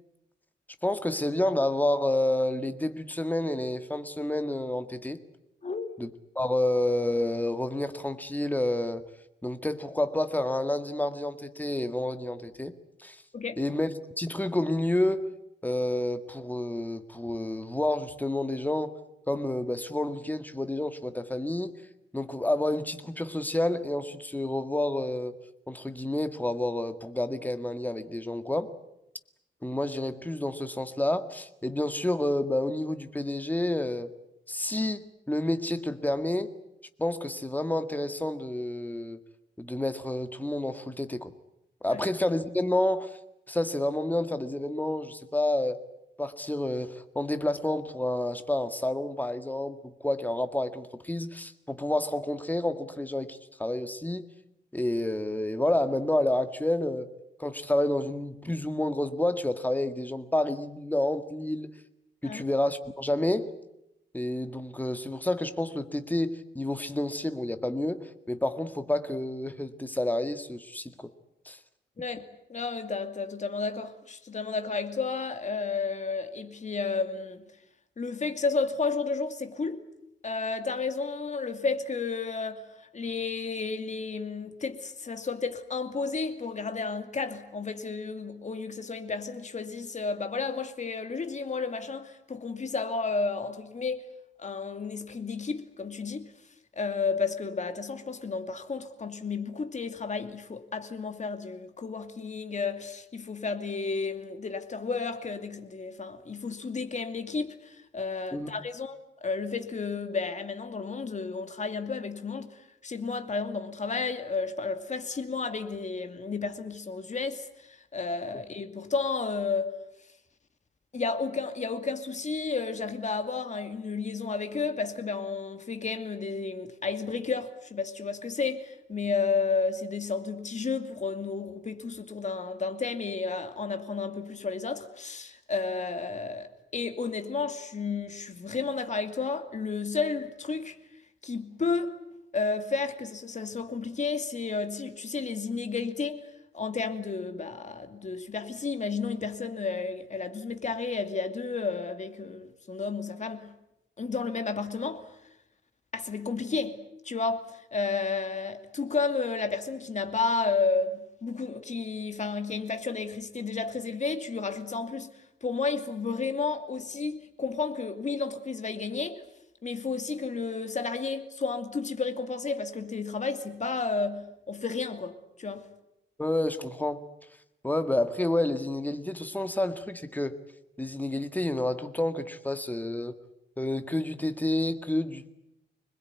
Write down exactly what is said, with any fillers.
Je pense que c'est bien d'avoir euh, les débuts de semaine et les fins de semaine euh, en T T, de pouvoir euh, revenir tranquille. euh, donc peut-être pourquoi pas faire un lundi, mardi en T T et vendredi en T T. Ok. Et mettre un petit truc au milieu euh, pour, euh, pour euh, voir justement des gens, comme euh, bah, souvent le week-end, tu vois des gens, tu vois ta famille. Donc avoir une petite coupure sociale et ensuite se revoir euh, entre guillemets pour avoir, euh, pour garder quand même un lien avec des gens ou quoi. Donc moi, j'irais plus dans ce sens-là. Et bien sûr, euh, bah, au niveau du P D G, euh, si le métier te le permet, je pense que c'est vraiment intéressant de, de mettre euh, tout le monde en full T T, quoi. Après, de faire des événements, ça, c'est vraiment bien de faire des événements, je sais pas, euh, partir euh, en déplacement pour un, je sais pas, un salon, par exemple, ou quoi, qui a un rapport avec l'entreprise, pour pouvoir se rencontrer, rencontrer les gens avec qui tu travailles aussi. Et, euh, et voilà, maintenant, à l'heure actuelle, euh, quand tu travailles dans une plus ou moins grosse boîte, tu vas travailler avec des gens de Paris, Nantes, Lille, que tu verras sûrement jamais. Et donc, euh, c'est pour ça que je pense que le T T, niveau financier, bon, il n'y a pas mieux. Mais par contre, faut pas que tes salariés se suicident, quoi. Ouais, non, mais t'as, t'as totalement d'accord. Je suis totalement d'accord avec toi. Euh, et puis, euh, le fait que ça soit trois jours de jour, c'est cool. Euh, t'as raison. Le fait que euh, les, les, peut-être ça soit peut-être imposé pour garder un cadre. En fait, euh, au lieu que ce soit une personne qui choisisse, euh, bah voilà, moi je fais le jeudi, moi le machin, pour qu'on puisse avoir, euh, entre guillemets, un esprit d'équipe, comme tu dis. Euh, parce que, bah, de toute façon, je pense que dans, par contre, quand tu mets beaucoup de télétravail, il faut absolument faire du coworking, euh, il faut faire des, des l'afterwork, euh, des, des- enfin, il faut souder quand même l'équipe. Euh, t'as Mhm. raison, euh, le fait que, bah, maintenant, dans le monde, euh, on travaille un peu avec tout le monde. Je sais que moi, par exemple, dans mon travail, euh, je parle facilement avec des, des personnes qui sont aux U S, euh, et pourtant, euh, il y a aucun, il y a aucun souci, euh, j'arrive à avoir un- une liaison avec eux parce que ben on fait quand même des icebreakers, je sais pas si tu vois ce que c'est, mais euh, c'est des sortes de petits jeux pour euh, nous regrouper tous autour d'un d'un thème et euh, en apprendre un peu plus sur les autres. Euh, et honnêtement, je suis, je suis vraiment d'accord avec toi. Le seul truc qui peut euh, faire que ça, soit ça soit compliqué, c'est, euh, tu, tu sais, les inégalités en termes de, bah, de superficie. Imaginons une personne, euh, elle a douze mètres carrés, elle vit à deux euh, avec euh, son homme ou sa femme dans le même appartement. Ah, ça va être compliqué, tu vois. Euh, tout comme euh, la personne qui n'a pas euh, beaucoup, qui, enfin, qui a une facture d'électricité déjà très élevée, tu lui rajoutes ça en plus. Pour moi, il faut vraiment aussi comprendre que oui, l'entreprise va y gagner, mais il faut aussi que le salarié soit un tout petit peu récompensé parce que le télétravail, c'est pas, euh, on fait rien, quoi, tu vois. Ouais, ouais, je comprends. Ouais, bah après, ouais, les inégalités, de toute façon, ça, le truc, c'est que les inégalités, il y en aura tout le temps, que tu fasses euh, euh, que du T T, que du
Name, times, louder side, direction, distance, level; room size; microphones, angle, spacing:
voice 1, 0.8-5.2 6.0-6.1 6.3-9.0 9.4-13.2 13.6-13.9 14.2-15.3 15.6-18.9 19.3-21.8 22.1-25.4 25.7-28.7 29.6-34.1 34.5-36.5 37.0-39.2 39.6-41.3 41.8-43.2 43.5-45.8 46.2-54.2 54.7-57.1 57.4-61.7 62.2-63.5 64.1-71.1 71.4-71.6 108.3-108.5 176.2-177.0 177.6-180.4 180.8-183.2 183.6-185.3, left 1 dB, 10° left, 1.8 m, -29 dB
voice 2, 5.6-5.9 13.3-13.6 41.9-42.0 62.2-62.4 72.0-72.2 72.5-77.4 78.0-79.9 80.2-82.6 82.9-94.0 94.4-96.3 96.8-119.7 120.9-140.8 141.2-142.0 142.3-153.5 154.0-155.1 155.9-165.1 165.4-169.2 169.6-175.7, left 4 dB, 40° left, 2.5 m, -32 dB
26.0 x 21.0 x 9.6 m
wide cardioid pair, 120°, 20 cm